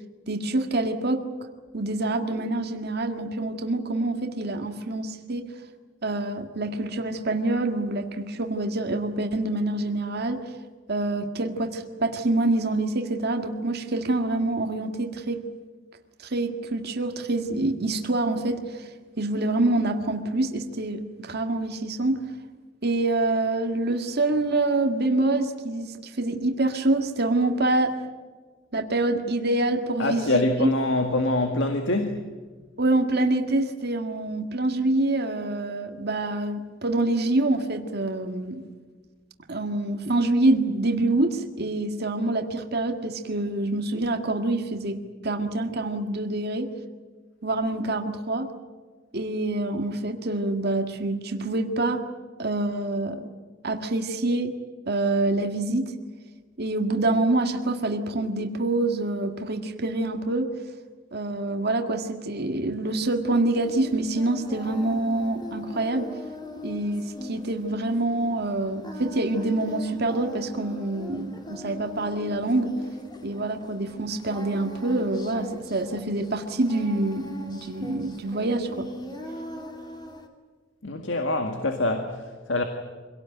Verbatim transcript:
des Turcs à l'époque ou des Arabes de manière générale, l'Empire ottoman, comment en fait il a influencé euh, la culture espagnole ou la culture, on va dire, européenne de manière générale, euh, quel patrimoine ils ont laissé, et cetera. Donc moi je suis quelqu'un vraiment orienté très, très culture, très histoire en fait, et je voulais vraiment en apprendre plus et c'était grave enrichissant. Et euh, le seul euh, bémol, ce qui, ce qui faisait hyper chaud, c'était vraiment pas la période idéale pour Ah, tu y allais visiter. pendant, pendant plein été? Ouais, en plein été, c'était en plein juillet, euh, bah, pendant les J O en fait, euh, en fin juillet, début août, et c'était vraiment la pire période parce que je me souviens à Cordoue, il faisait quarante et un quarante deux degrés, voire même quarante-trois. Et euh, en fait, euh, bah, tu, tu pouvais pas euh, apprécier euh, la visite. Et au bout d'un moment, à chaque fois, il fallait prendre des pauses euh, pour récupérer un peu. Euh, voilà quoi, c'était le seul point négatif, mais sinon, c'était vraiment incroyable. Et ce qui était vraiment... euh, En fait, il y a eu des moments super drôles parce qu'on ne savait pas parler la langue. Et voilà quoi, des fois, on se perdait un peu. euh, Voilà, ça, ça- ça faisait partie du, du, du voyage quoi. Ok, wow, en tout cas, ça, ça a l'air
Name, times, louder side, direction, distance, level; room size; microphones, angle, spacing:
voice 1, 0.3-1.3 1.7-5.5 6.0-10.4 10.9-15.5 16.2-18.9 19.2-22.2 22.8-27.9 28.7-30.7 32.8-38.6 39.5-46.7 47.4-48.5 49.1-52.0 52.4-53.2 53.6-54.5 54.9-55.9 56.6-60.5 61.1-66.1 66.6-72.7 73.2-78.9, right 2 dB, 55° right, 1.8 m, -26 dB
voice 2, 30.0-32.3 80.8-82.6, left 2 dB, 70° left, 1.9 m, -25 dB
Singing, 63.6-80.3, left 1 dB, 20° left, 2.7 m, -40 dB
25.0 x 18.0 x 9.2 m
head